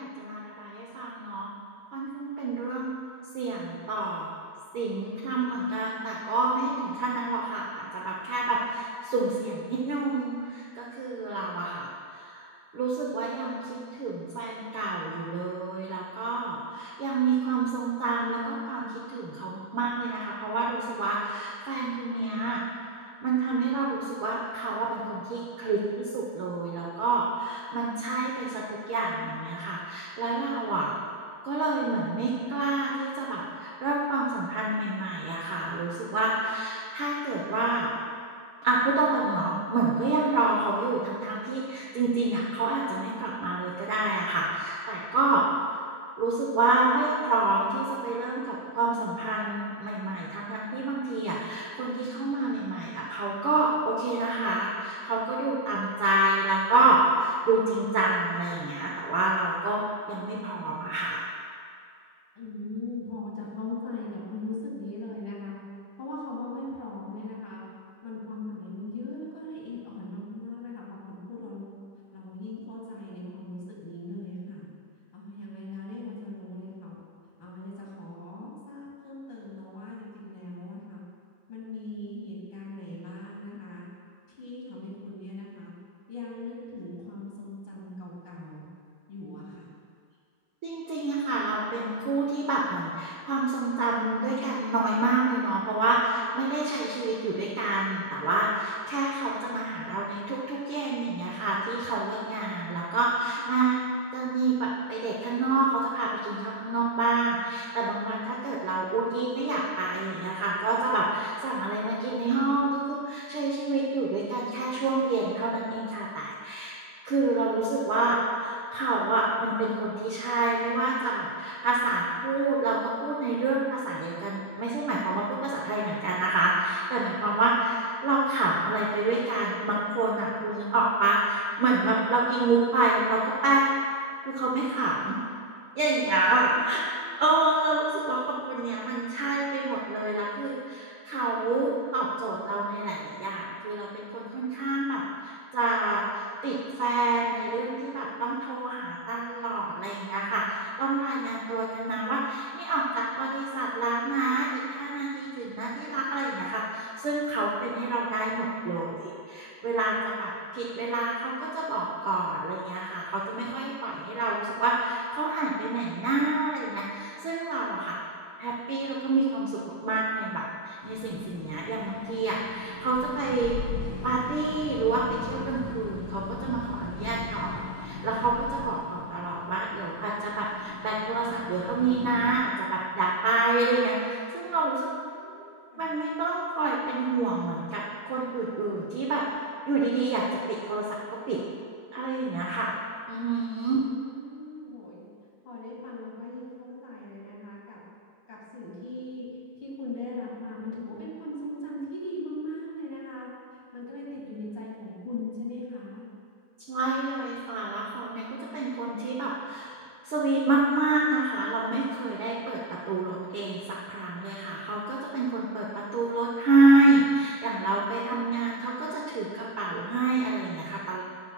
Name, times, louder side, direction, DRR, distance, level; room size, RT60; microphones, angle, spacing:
voice 1, 0.0-1.5 1.9-2.9 3.3-4.3 4.7-12.5 12.7-13.6 13.9-22.6 22.9-37.9 38.6-45.4 45.7-45.8 46.2-59.8 60.1-61.3 90.6-103.8 104.1-116.8 117.0-133.7 134.2-135.2 135.8-136.8 137.2-168.0 168.4-173.6 174.0-184.9 185.8-189.2 189.7-190.8 191.3-191.4 191.9-192.8 193.1-193.9 206.7-221.0, right 3 dB, 75° right, -2 dB, 1.2 m, -28 dB
voice 2, 62.4-65.6 66.0-67.6 68.0-71.7 72.1-74.7 75.1-77.0 77.4-81.0 81.5-83.9 84.4-85.7 86.1-88.7 89.1-89.7 136.5-137.1 185.0-185.8 193.8-195.1 195.4-197.8 198.3-199.3 199.5-206.1, left 2 dB, 45° left, -5 dB, 2.4 m, -39 dB
sound 1, 170.8-182.3, left 5 dB, 80° left, 0.8 m, -39 dB
11.5 x 9.8 x 2.2 m, 2.3 s
omnidirectional pair, 3.4 m